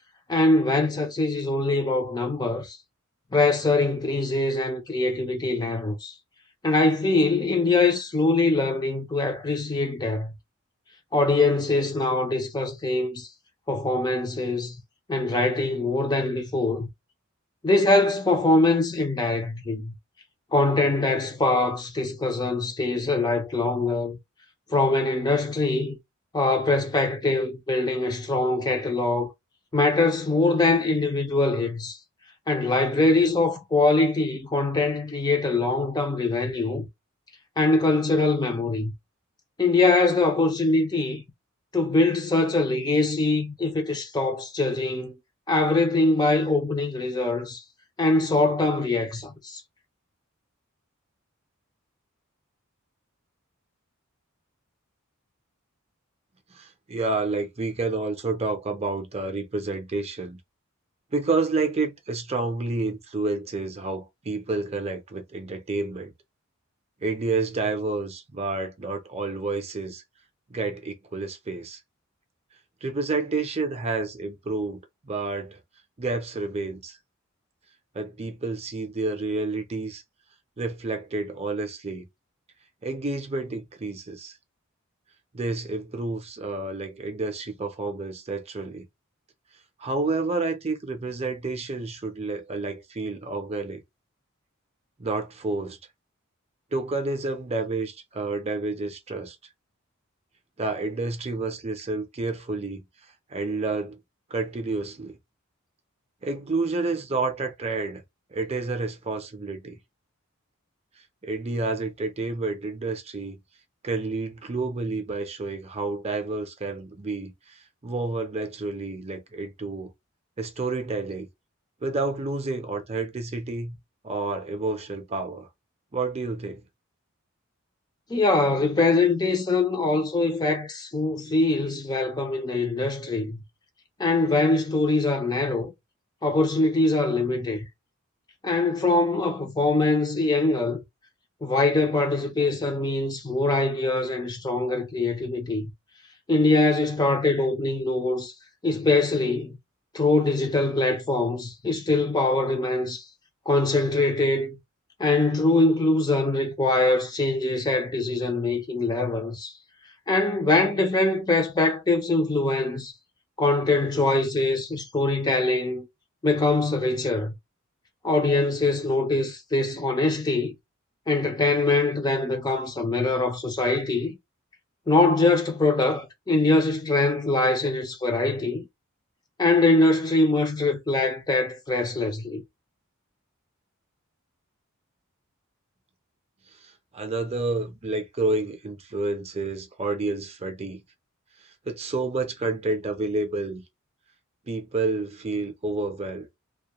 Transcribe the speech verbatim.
And when success is only about numbers, pressure increases and creativity narrows. And I feel India is slowly learning to appreciate depth. Audiences now discuss themes, performances, and writing more than before. This helps performance indirectly. Content that sparks discussion stays alive longer. From an industry uh, perspective, building a strong catalog matters more than individual hits. And libraries of quality content create a long term revenue and cultural memory. India has the opportunity to build such a legacy if it stops judging everything by opening results and short term reactions. Yeah, like we can also talk about the representation because like it strongly influences how people connect with entertainment. India is diverse, but not all voices get equal space. Representation has improved, but gaps remains. When people see their realities reflected honestly, engagement increases. This improves uh, like industry performance naturally. However, I think representation should le- uh, like feel organic, not forced. Tokenism damaged uh, damages trust. The industry must listen carefully and learn continuously. Inclusion is not a trend, it is a responsibility. India's entertainment industry can lead globally by showing how diverse can be woven naturally like into storytelling without losing authenticity or emotional power. What do you think? Yeah, representation also affects who feels welcome in the industry. And when stories are narrow, opportunities are limited. And from a performance angle, wider participation means more ideas and stronger creativity. India has started opening doors, especially through digital platforms. Still, power remains concentrated, and true inclusion requires changes at decision making levels. And when different perspectives influence content choices, storytelling becomes richer. Audiences notice this honesty. Entertainment then becomes a mirror of society, not just a product. India's strength lies in its variety, and the industry must reflect that freshly. Another like growing influence is audience fatigue. With so much content available, people feel overwhelmed.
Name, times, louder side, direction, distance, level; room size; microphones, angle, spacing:
voice 1, 0.3-2.8 3.3-6.1 6.6-10.3 11.1-13.3 13.7-14.8 15.1-16.9 17.6-19.9 20.5-24.2 24.7-25.9 26.3-29.3 29.7-32.0 32.5-36.9 37.6-38.9 39.6-41.2 41.7-45.1 45.5-47.6 48.0-49.6 128.1-133.4 134.0-135.7 136.2-137.7 138.4-140.8 141.4-145.7 146.3-148.3 148.6-149.5 149.9-153.0 153.5-154.6 155.0-159.5 160.1-162.9 163.4-165.9 166.2-167.3 168.0-170.5 171.1-174.2 174.9-178.7 179.4-182.4, left 2 dB, 20° left, 0.4 m, -23 dB
voice 2, 56.5-60.4 61.1-66.1 67.0-70.0 70.5-71.8 72.8-75.6 76.0-77.0 77.9-80.0 80.6-82.1 82.8-84.4 85.3-88.9 89.8-93.8 95.0-95.8 96.7-99.4 100.6-102.8 103.3-104.0 104.3-105.2 106.2-108.0 108.3-109.8 111.2-113.4 113.8-119.9 120.4-121.3 121.8-123.8 124.0-125.5 125.9-126.6 186.6-190.8 191.4-193.6 194.5-196.3, right 3 dB, 30° right, 0.6 m, -29 dB
2.3 x 2.1 x 2.9 m
head